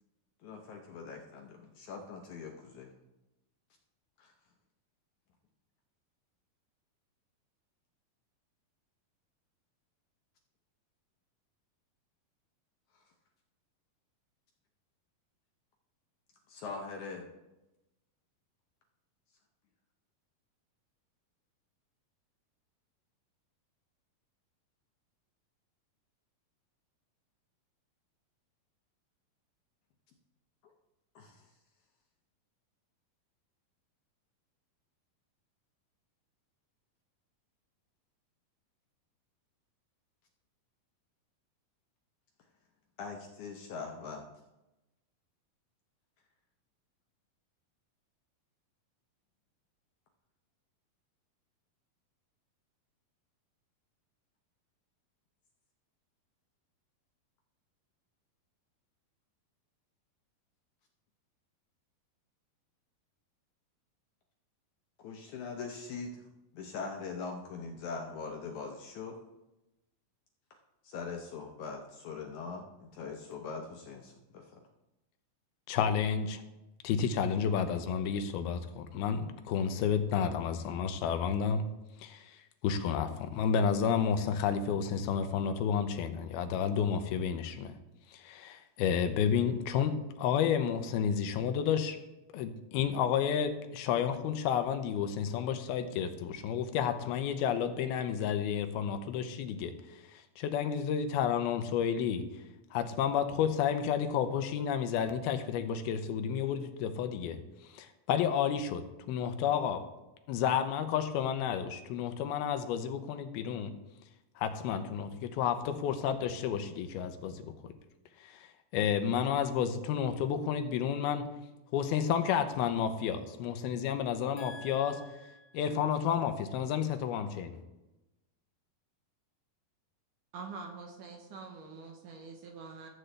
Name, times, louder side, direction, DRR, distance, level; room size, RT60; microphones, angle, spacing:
voice 1, 0.4-2.9 4.2-4.3 12.9-13.0 16.5-17.3 30.6-30.7 31.2-31.5 43.0-44.3 65.0-66.2 66.5-69.2 70.8-74.6 124.4-125.6, left 4 dB, 75° left, 2 dB, 1.9 m, -42 dB
voice 2, 75.7-76.4 76.8-81.7 82.0-87.7 88.1-92.0 92.3-99.7 100.1-102.3 102.7-107.4 107.7-109.8 110.3-113.7 114.4-117.4 118.2-121.3 121.7-125.0 125.5-127.6, left 8 dB, 90° left, 8 dB, 2.7 m, -31 dB
voice 3, 130.3-132.9, right 4 dB, 70° right, 3 dB, 2.3 m, -45 dB
14.5 x 7.7 x 3.3 m, 0.98 s
omnidirectional pair, 4.3 m